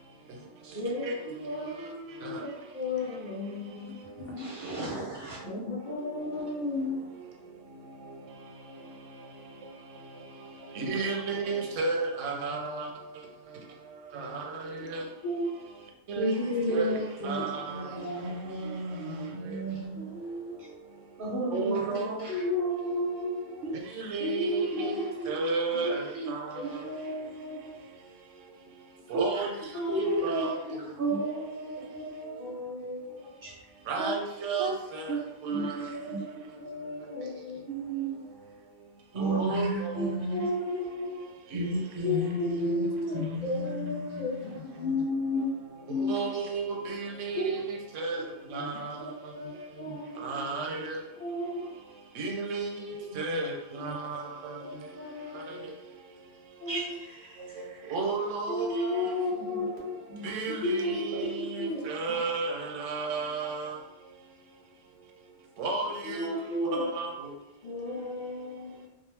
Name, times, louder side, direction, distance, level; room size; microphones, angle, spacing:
voice 1, 0.7-3.9 5.6-6.4 15.2-15.6 18.6-19.3 20.0-20.6 22.3-23.6 24.2-25.5 29.7-30.1 32.4-33.3 35.5-35.7 36.6-37.6 39.3-39.4 40.0-41.3 42.0-44.6 47.3-47.5 48.5-48.7 49.0-50.4 51.2-51.7 54.6-55.6 56.6-56.9 58.5-59.9 60.6-61.8 66.0-66.9 67.6-68.9, left 1 dB, 40° left, 0.7 m, -33 dB
voice 2, 4.4-5.4 16.2-20.2 20.6-20.7 21.2-22.3 23.6-23.8 24.4-25.2 25.8-27.8 29.1-29.5 29.9-32.5 33.4-33.5 34.0-34.2 34.6-34.7 35.1-36.4 37.7-38.2 39.1-40.5 41.5-45.0 56.7-57.7, right 1 dB, 55° right, 0.7 m, -34 dB
voice 3, 6.1-7.1 31.1-31.2 35.5-35.8 36.1-36.3 44.7-45.5 45.9-46.1 48.6-48.7 49.8-50.0 53.1-53.4 53.8-54.0 59.4-59.7 60.1-60.3, left 4 dB, 80° left, 1.0 m, -33 dB
voice 4, 10.8-12.9 14.2-14.4 14.9-15.0 16.1-16.3 16.7-16.9 17.2-17.7 21.5-22.2 24.0-24.9 25.3-26.0 26.3-26.4 29.1-29.5 30.0-30.5 33.9-35.0 39.2-39.7 41.5-41.6 46.1-48.2 48.5-48.7 50.2-51.0 52.2-52.9 53.2-53.5 53.8-54.2 57.9-58.9 60.2-63.7 65.6-66.2 66.8-67.1, right 4 dB, 85° right, 0.9 m, -32 dB
2.4 x 2.0 x 3.2 m
omnidirectional pair, 1.3 m